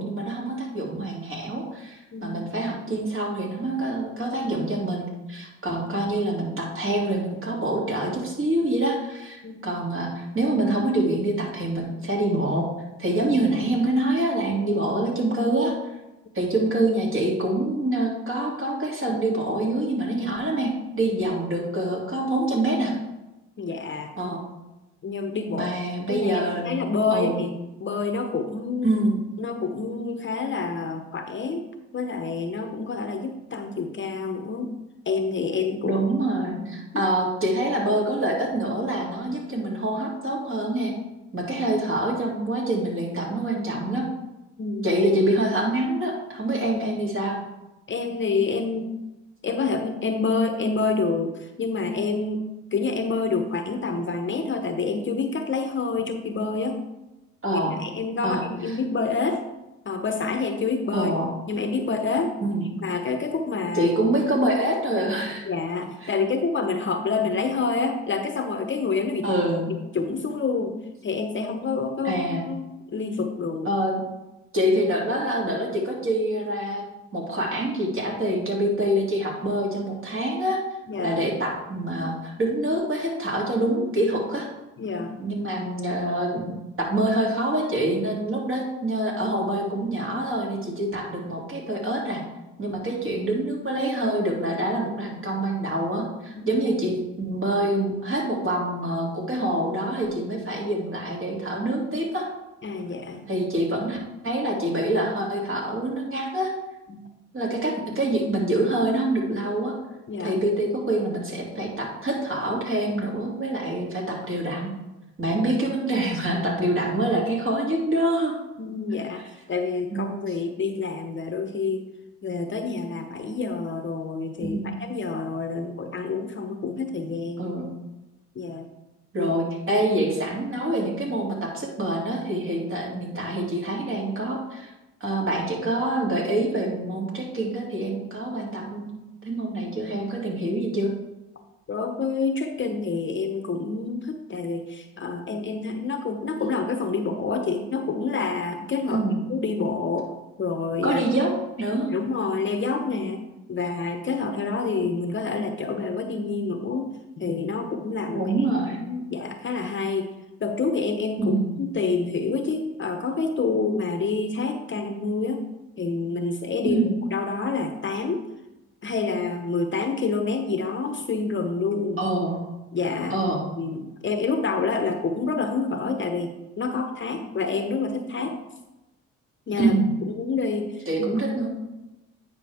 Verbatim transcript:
nhưng mà nó hông có tác dụng hoàn hảo, mà mình phải học chuyên sâu thì nó mới có có tác dụng cho mình. Còn coi như là mình tập theo rồi mình có bổ trợ chút xíu vậy đó. Còn, ờ, nếu mà mình hông có điều kiện đi tập thì mình sẽ đi bộ. Thì giống như hồi nãy em có nói á là em đi bộ ở cái chung cư á, thì chung cư nhà chị cũng, ơ, có có cái sân đi bộ ở dưới nhưng mà nó nhỏ lắm em, đi vòng được, ờ, có bốn trăm mét à. Dạ. Ờ. Nhưng đi bộ Mà bây với lại em giờ thấy là bơi á ừ. chị, bơi nó cũng Ừm. nó cũng khá là khỏe, với lại nó cũng có thể là giúp tăng chiều cao nữa. Em thì em cũng Đúng rồi. Ờ, chị thấy là bơi có lợi ích nữa là nó giúp cho mình hô hấp tốt hơn á em, mà cái hơi thở trong quá trình mình luyện tập nó quan trọng lắm. Ừm. Chị thì chị bị hơi thở ngắn đó, hông biết em em thì sao? Em thì em em có thể em bơi em bơi được, nhưng mà em, kiểu như, em bơi được khoảng tầm vài mét thôi, tại vì em chưa biết cách lấy hơi trong khi bơi á. Với Ờ, lại em có ờ. em em biết bơi ếch, ờ, bơi sải thì em chưa biết bơi, Ồ. nhưng mà em biết bơi ếch. Ừm. Mà cái cái khúc mà Chị cũng biết có bơi ếch thôi à. Dạ, tại vì cái khúc mà mình hợp lên mình lấy hơi á, là cái xong rồi cái người em nó bị Ừ. bị chủng xuống luôn, thì em sẽ hông có có À. có liên tục được. Ờ, chị thì đợt đó là đợt đó chị có chia ra một khoản, chị trả tiền cho pê tê để chị học bơi trong một tháng á, là Dạ. để tập mà đứng nước với hít thở cho đúng kỹ thuật á. Dạ. Nhưng mà, ờ, tập bơi hơi khó với chị nên lúc đó nhơ ở hồ bơi cũng nhỏ thôi nên chị chỉ tập được một cái bơi ếch à. Nhưng mà cái chuyện đứng nước với lấy hơi được là đã là một thành công ban đầu á. Giống như chị, ừm, bơi hết một vòng, ờ, của cái hồ đó thì chị mới phải dừng lại để thở nước tiếp á. À, dạ. Thì chị vẫn thấy là chị bị là hơi thở nó ngắn á, là cái cách cái việc mình giữ hơi nó hông được lâu á. Dạ. Thì pê tê có khuyên là mình sẽ phải tập hít thở thêm nữa, với lại phải tập đều đặn. Mà em biết cái vấn đề mà tập đều đặn mới là cái khó nhất đó. Ừm, dạ, tại vì công việc đi làm về đôi khi về tới nhà là bảy giờ rồi, thì bảy tám giờ rồi là rồi ăn uống xong nó cũng hết thời gian. Ừ. Dạ. Rồi, ê, vậy sẵn nói về những cái môn mà tập sức bền á, thì hiện tại hiện tại thì chị thấy đang có, ờ, bạn chị có gợi ý về môn trekking á, thì em có quan tâm tới môn này chưa? Hay em có tìm hiểu gì chưa? Đối với trekking thì em cũng thích, tại vì, ờ, em em thấy nó cũng nó cũng là một cái phần đi bộ á chị, nó cũng là kết hợp giữa Ừm. đi bộ rồi, Có ờ đi dốc nữa. đúng rồi, leo dốc nè, và kết hợp theo đó thì mình có thể là trở về với thiên nhiên nữa, thì nó cũng là một cái Đúng rồi. dạ, khá là hay. Đợt trước thì em em cũng Ừm. tìm hiểu á chứ, ờ, có cái tour mà đi thác Ca Năm Mươi á, thì mình sẽ đi bộ Ừm. đâu đó là tám hay là mười tám ki lô mét gì đó xuyên rừng luôn. Ờ. Dạ, Ờ. ừm, em em lúc đầu là là cũng rất là hứng khởi tại vì nó có thác và em rất là thích thác. Nên là Ừm. cũng muốn đi. Chị cũng thích nữa.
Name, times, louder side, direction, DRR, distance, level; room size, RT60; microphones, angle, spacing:
voice 1, 0.0-9.4 9.6-12.7 13.0-15.7 16.3-23.0 24.2-24.4 25.5-26.7 27.1-27.4 28.8-29.2 35.8-40.9 41.3-44.1 44.8-47.4 57.4-57.8 58.2-58.4 60.9-61.3 62.4-62.7 63.7-65.5 66.0-66.1 69.2-69.7 72.0-72.4 73.6-74.0 74.5-76.8 77.1-80.6 81.0-84.5 85.2-86.5 86.8-92.2 92.6-102.3 103.3-104.0 104.2-106.5 107.3-109.8 110.2-114.7 115.2-118.4 119.9-120.1 124.4-124.8 127.4-127.7 129.1-134.7 135.0-138.9 139.2-140.9 148.9-149.2 150.8-151.3 151.6-151.9 158.1-158.8 161.2-161.5 166.6-167.0 172.0-172.4 173.1-173.4 179.6-179.9 180.9-181.5, right 1 dB, 40° right, -2 dB, 2.8 m, -25 dB
voice 2, 23.6-24.1 25.0-25.7 26.1-27.5 27.8-28.9 29.4-31.6 31.9-34.7 35.1-36.0 36.5-37.1 44.6-44.9 46.7-46.8 47.9-48.9 49.4-52.4 52.7-56.8 57.5-59.4 59.8-61.1 61.5-62.4 62.8-63.9 65.5-69.3 69.7-70.8 71.0-73.7 80.9-81.2 84.8-85.2 96.3-96.6 102.6-103.3 106.9-107.1 110.1-110.3 118.6-119.2 119.5-121.8 122.2-127.5 128.4-128.7 129.2-129.3 141.7-149.0 149.3-150.1 150.4-151.1 151.9-153.2 153.5-158.2 158.8-160.1 160.4-165.4 165.8-166.8 167.1-168.2 168.8-172.0 172.7-173.2 173.6-178.4 179.5-179.7 180.2-181.1, left 4 dB, 35° left, 6 dB, 0.9 m, -27 dB
9.2 x 5.3 x 3.5 m, 0.99 s
hypercardioid pair, 60°, 32 cm